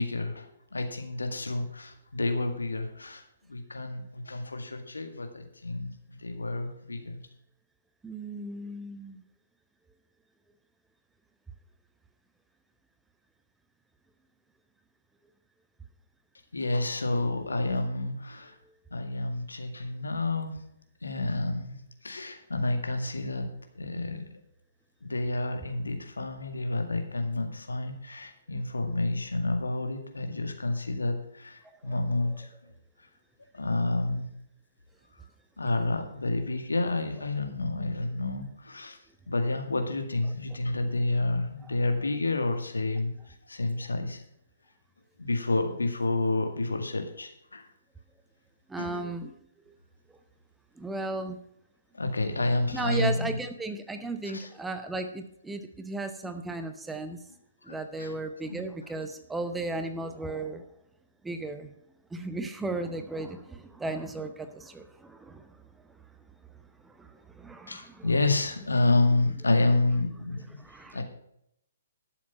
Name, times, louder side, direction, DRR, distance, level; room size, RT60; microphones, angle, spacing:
voice 1, 0.0-3.2 3.5-7.2 16.5-18.6 18.9-20.6 21.0-23.5 23.8-24.4 25.0-32.5 33.5-34.3 35.6-39.0 39.3-44.2 45.2-47.7 48.8-49.0 51.9-53.4 54.2-54.5 57.6-58.2 58.5-58.6 67.7-70.6 70.9-71.0, left 2 dB, 75° left, 6 dB, 1.9 m, -29 dB
voice 2, 8.0-9.2 31.9-32.0 48.7-49.3 50.8-51.4 52.7-57.2 57.6-60.7 61.2-61.7 62.1-65.6 65.9-66.0 66.8-68.1 70.6-71.0, right 2 dB, 5° right, 8 dB, 0.8 m, -35 dB
12.0 x 7.3 x 5.6 m, 0.77 s
figure-of-eight pair, 125°, 0 cm